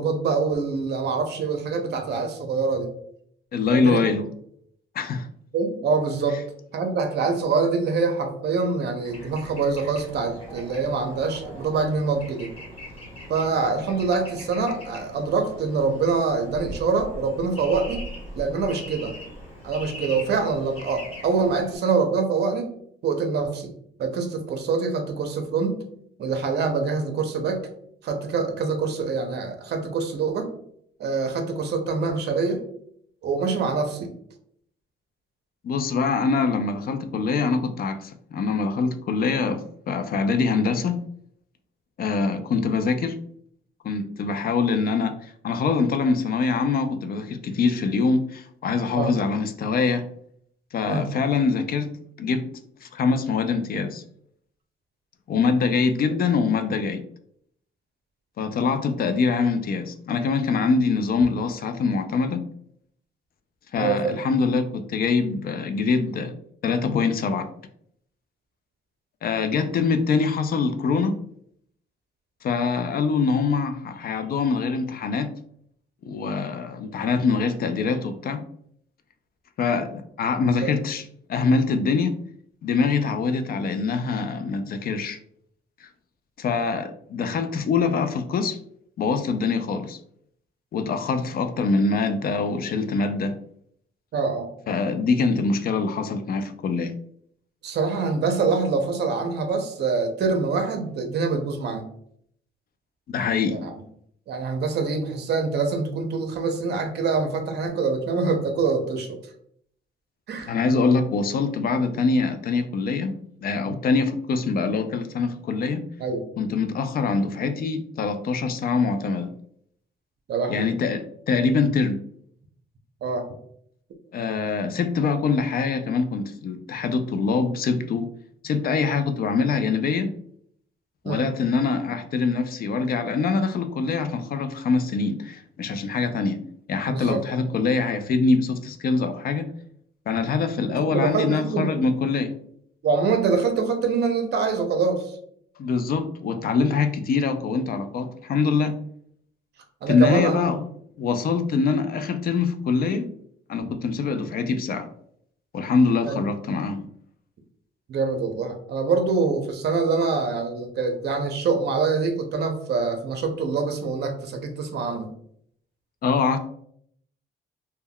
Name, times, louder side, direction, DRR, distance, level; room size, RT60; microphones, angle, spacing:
voice 1, 0.0-2.9 3.7-4.1 5.5-6.4 6.7-12.5 13.3-18.0 18.4-19.1 19.6-22.7 23.0-23.7 24.0-25.8 26.2-27.7 28.0-30.5 31.0-32.6 33.2-34.1 48.9-49.1 50.9-51.0 63.8-64.2 80.6-80.7 94.1-94.5 97.6-101.8 103.5-103.7 104.3-109.2 110.3-110.6 116.0-116.2 120.3-120.7 123.0-123.3 131.0-131.2 136.9-137.2 140.7-141.7 142.8-145.1 149.8-150.6 156.0-156.2 157.9-165.1, right 4 dB, 60° right, 5 dB, 0.6 m, -25 dB
voice 2, 3.5-4.3 5.0-5.3 35.6-41.0 42.0-43.2 43.8-50.1 50.7-51.9 52.2-52.5 52.8-54.0 55.3-57.0 58.4-62.5 63.7-66.4 66.6-67.5 69.2-71.2 72.4-75.3 76.0-78.4 79.6-82.1 82.6-85.2 85.8-85.9 86.4-88.6 89.0-90.0 90.7-93.4 94.7-96.9 103.1-103.6 110.4-115.9 116.4-119.3 120.5-122.0 124.1-128.1 128.4-130.1 131.0-136.4 136.7-139.5 140.1-142.4 145.6-148.8 149.9-150.6 151.0-153.1 153.5-154.9 155.5-156.9 166.0-166.4, left 4 dB, 50° left, 9 dB, 0.4 m, -24 dB
Bird / Traffic noise roadway noise, 9.0-21.8, equal, 30° left, 1.2 m, -41 dB
3.4 x 2.1 x 2.2 m, 0.67 s
cardioid pair, 90°, 20 cm